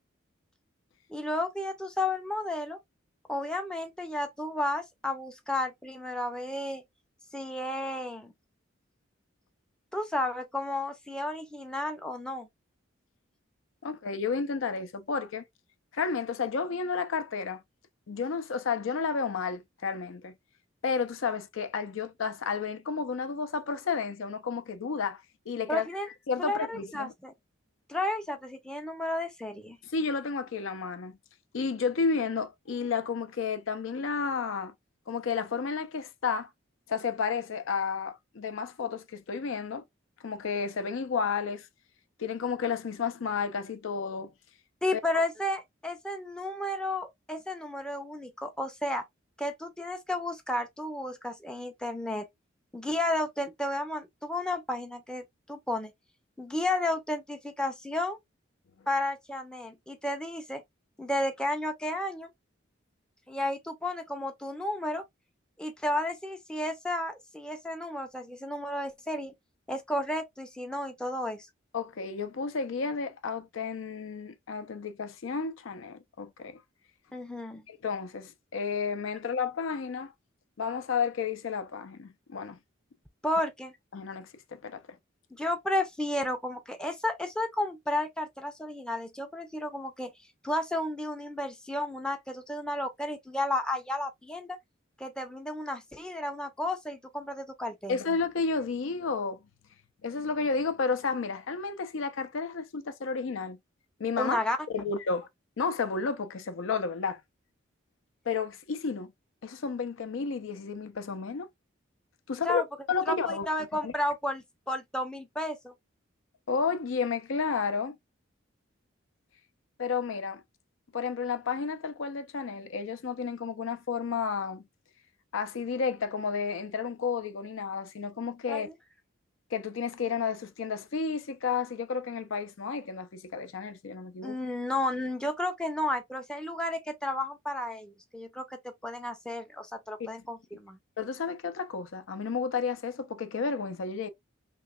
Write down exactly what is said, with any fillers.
Y luego que ya tú sabes el modelo, obviamente ya tú vas a buscar primero a ver si es, tú sabes, como si es original o no. Ok, yo voy a intentar eso porque realmente, o sea, yo viendo la cartera, yo no, o sea, yo no la veo mal realmente. Pero tú sabes que al yo, al venir como de una dudosa procedencia, uno como que duda y le queda cierto prejuicio. ¿Tú la revisaste si tiene número de serie? Sí, yo lo tengo aquí en la mano. Y yo estoy viendo, y la como que también la, como que la forma en la que está, o sea, se parece a demás fotos que estoy viendo, como que se ven iguales, tienen como que las mismas marcas y todo. Sí, pero, pero ese, ese número, ese número es único, o sea, que tú tienes que buscar, tú buscas en internet, guía de autentificación, te voy a mandar, tú ves una página que tú pones, guía de autentificación para Chanel, y te dice desde qué año a qué año, y ahí tú pones como tu número, y te va a decir si, esa, si ese número, o sea, si ese número de serie es correcto, y si no, y todo eso. Ok, yo puse guía de autent autenticación Chanel, ok. Uh-huh. Entonces, eh, me entro a la página, vamos a ver qué dice la página. Bueno, porque la página no existe, espérate. Yo prefiero como que eso, eso de comprar carteras originales, yo prefiero como que tú haces un día una inversión, una que tú te des una loquera y tú ya la, allá a la tienda, que te brinden una sidra, una cosa y tú compraste tu cartera. Eso es lo que yo digo, eso es lo que yo digo, pero o sea, mira, realmente si la cartera resulta ser original, mi mamá se burló. No, se burló porque se burló de verdad. Pero, ¿y si no? Esos son veinte mil y dieciséis mil pesos menos. ¿Tú sabes claro, porque tú lo que pudiste haber comprado por, por dos mil pesos. Óyeme, claro. Pero mira, por ejemplo, en la página tal cual de Chanel, ellos no tienen como que una forma así directa, como de entrar un código ni nada, sino como que, ¿ay? Que tú tienes que ir a una de sus tiendas físicas, y yo creo que en el país no hay tienda física de Chanel, si yo no me equivoco. No, yo creo que no hay, pero sí hay lugares que trabajan para ellos, que yo creo que te pueden hacer, o sea, te lo sí. pueden confirmar. Pero tú sabes qué otra cosa, a mí no me gustaría hacer eso, porque qué vergüenza, yo llegué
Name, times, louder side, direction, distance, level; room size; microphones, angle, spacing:
voice 1, 1.1-2.8 3.3-6.8 7.3-8.3 9.9-12.5 25.7-26.1 26.4-27.3 27.9-29.8 44.8-49.0 49.4-52.3 52.7-55.9 56.4-58.2 58.9-60.6 61.0-62.3 63.3-65.0 65.6-69.3 69.7-71.5 77.1-77.6 83.2-83.7 85.3-90.1 90.4-94.6 95.0-98.0 104.2-104.6 112.4-112.6 113.1-115.7 128.5-128.7 134.2-140.8, left 1 dB, 5° left, 0.4 m, -32 dB
voice 2, 13.8-15.4 15.9-17.6 18.1-20.3 20.8-25.9 26.3-27.1 29.9-31.2 31.5-34.7 35.1-36.5 36.9-39.8 40.2-41.7 42.2-44.3 44.9-45.0 71.7-76.6 77.7-80.1 80.6-82.6 83.9-84.3 84.6-84.8 97.9-99.4 100.0-103.6 104.0-104.4 104.7-105.3 105.6-107.2 108.3-109.1 109.4-111.5 112.3-112.6 112.9-113.5 113.8-113.9 116.5-118.0 119.8-120.4 120.9-124.6 125.3-128.7 129.5-134.4 140.0-140.1 141.0-144.1, left 5 dB, 80° left, 0.5 m, -31 dB
3.0 x 3.0 x 2.3 m
head